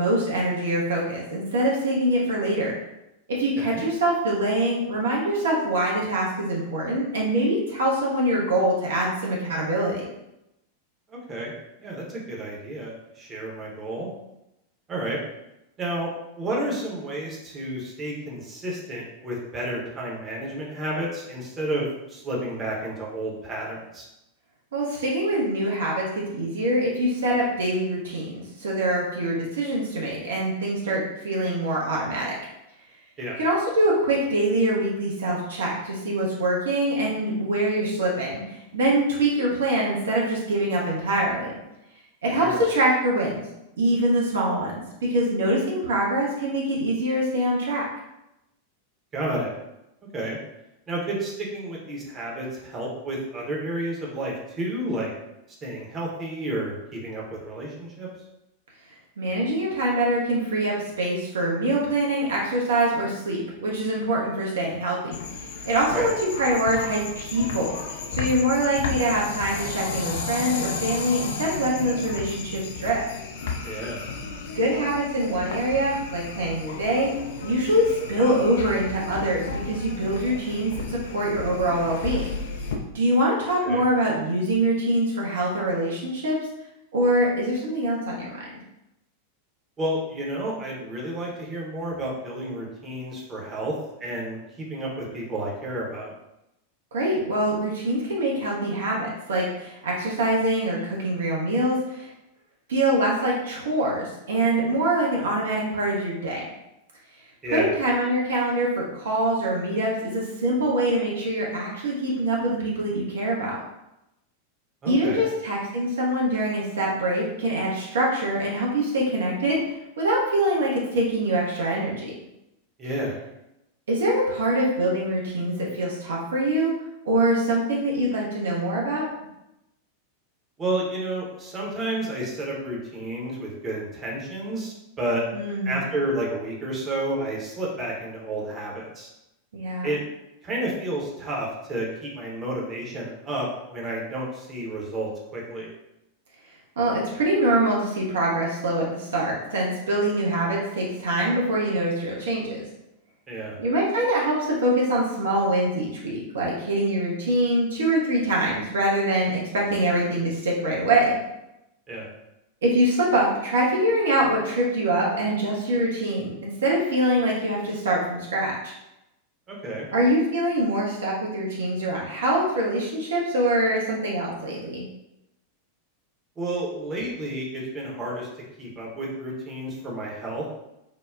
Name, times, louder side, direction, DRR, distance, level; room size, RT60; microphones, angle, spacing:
voice 1, 0.0-2.7 3.3-10.0 24.7-32.3 33.4-41.5 42.2-43.4 43.8-44.8 45.1-47.8 59.2-66.1 66.4-67.8 68.1-73.0 74.5-77.1 77.4-82.4 82.9-86.4 86.9-88.5 96.9-102.1 102.7-106.4 107.5-113.6 114.9-122.1 123.9-126.7 127.0-129.1 135.3-135.9 139.5-139.9 146.8-152.6 153.6-161.2 162.6-168.7 169.9-174.9, right 1 dB, 65° right, -3 dB, 0.5 m, -24 dB
voice 2, 11.1-11.5 11.8-14.1 14.9-15.2 15.8-16.1 16.4-24.0 33.2-33.4 42.4-42.6 49.1-49.5 50.1-50.4 50.9-55.1 55.6-58.1 65.9-66.1 73.6-74.0 83.6-83.8 89.8-96.1 107.4-107.7 114.8-115.2 122.8-123.1 130.6-135.2 135.6-139.1 139.8-140.0 140.4-145.7 153.3-153.6 161.9-162.1 169.5-169.9 176.4-180.6, right 1 dB, 25° right, -3 dB, 0.7 m, -31 dB
sound 1, 65.1-82.8, left 4 dB, 60° left, 0.3 m, -33 dB
3.6 x 2.0 x 2.3 m, 0.89 s
figure-of-eight pair, 90°, 0 cm